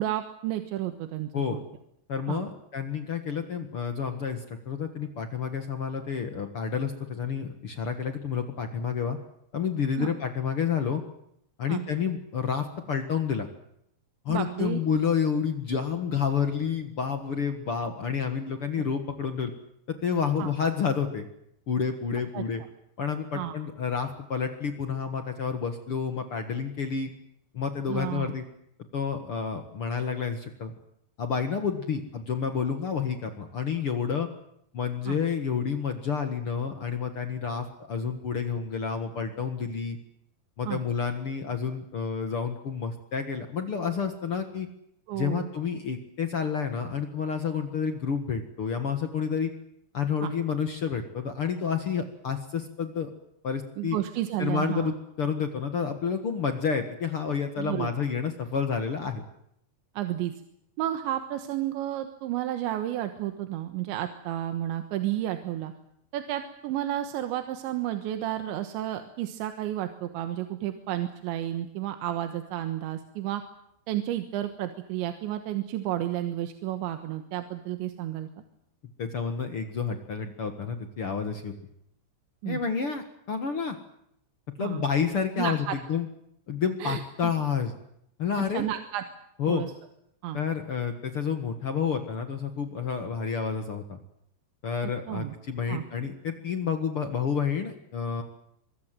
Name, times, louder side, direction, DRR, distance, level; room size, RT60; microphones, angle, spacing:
voice 1, 0.0-1.6 2.3-2.4 10.0-10.1 11.7-11.8 14.3-14.8 18.8-18.9 20.4-20.5 22.3-22.4 23.4-23.5 27.9-28.3 35.1-35.2 40.7-40.8 45.1-45.5 50.2-50.3 53.8-54.9 57.6-57.9 60.0-60.3 60.8-65.7 66.1-73.4 73.9-78.3 82.4-82.6 84.6-84.8 85.4-85.8 86.8-87.3 88.5-89.0 89.5-89.7 90.2-90.4 95.1-95.4 95.7-95.8, right 13 dB, 85° right, 8 dB, 3.6 m, -31 dB
voice 2, 2.1-9.2 9.5-11.0 11.6-13.5 14.2-19.5 19.9-21.3 21.7-22.6 23.0-27.1 27.5-28.4 28.9-30.7 31.2-34.3 34.7-40.0 40.6-44.7 45.1-49.5 49.9-53.1 53.4-54.0 54.4-59.3 79.0-81.5 82.4-83.8 84.6-86.1 86.5-87.7 88.2-88.7 89.4-89.6 90.3-94.0 94.6-98.2, left 6 dB, 60° left, 6 dB, 1.5 m, -29 dB
25.5 x 22.0 x 7.8 m, 0.76 s
omnidirectional pair, 5.2 m